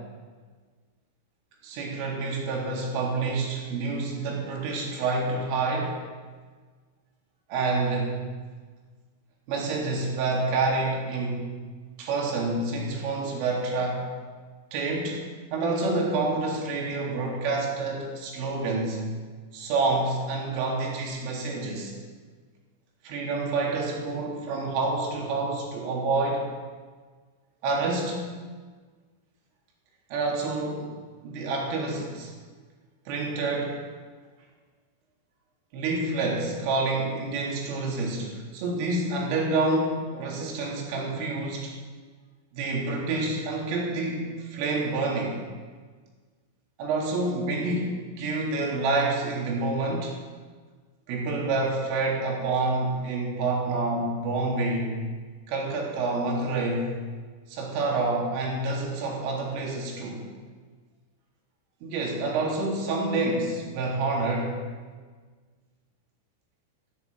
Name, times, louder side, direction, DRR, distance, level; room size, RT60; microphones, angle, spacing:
voice 1, 1.6-6.0 7.5-8.2 9.5-11.5 12.0-14.1 14.7-15.2 15.5-19.0 19.5-21.9 23.0-26.5 27.6-28.2 30.1-30.9 31.2-32.3 33.1-33.8 35.7-41.7 42.5-45.4 46.8-50.1 51.1-54.9 55.5-56.9 57.5-60.2 61.8-64.5, right 3 dB, 45° right, -1 dB, 3.4 m, -28 dB
13.5 x 7.0 x 8.9 m, 1.5 s
supercardioid pair, 155°, 0 cm